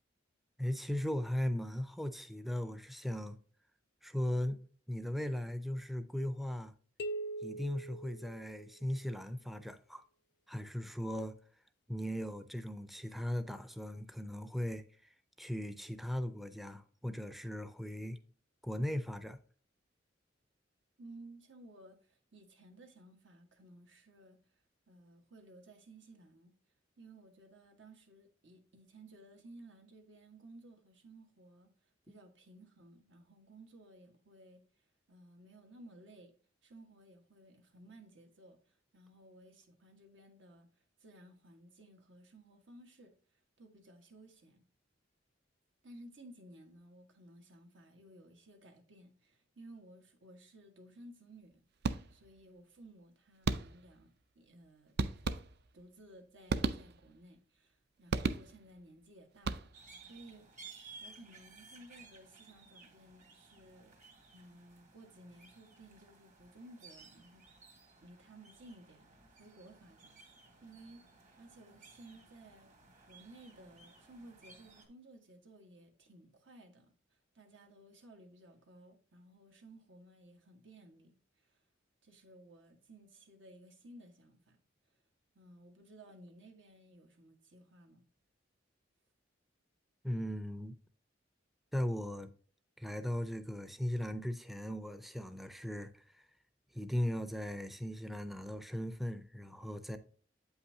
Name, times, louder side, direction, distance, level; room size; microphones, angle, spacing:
voice 1, 0.6-3.4 4.0-6.7 7.4-10.0 10.5-11.4 11.9-18.2 18.6-19.4 90.0-90.8 91.7-92.4 92.8-96.3 96.7-100.0, left 1 dB, ahead, 0.4 m, -38 dB
sound 1, 7.0-8.9, right 2 dB, 60° left, 0.4 m, -42 dB
voice 2, 21.0-24.4 24.9-26.5 27.0-34.6 35.1-36.3 36.6-43.1 43.6-44.6 45.8-51.6 52.1-55.0 55.7-60.5 61.0-64.0 64.3-67.5 68.0-69.0 69.4-72.7 73.1-76.9 77.3-81.6 82.0-84.6 85.3-88.0, right 1 dB, 80° right, 1.5 m, -57 dB
sound 2, 51.8-52.4 53.5-54.0 55.0-55.8 56.5-57.3 58.1-58.8 59.3-60.0, right 4 dB, 60° right, 0.5 m, -36 dB
sound 3, 59.7-74.9, right 4 dB, 40° right, 1.7 m, -58 dB
8.2 x 5.6 x 2.7 m
head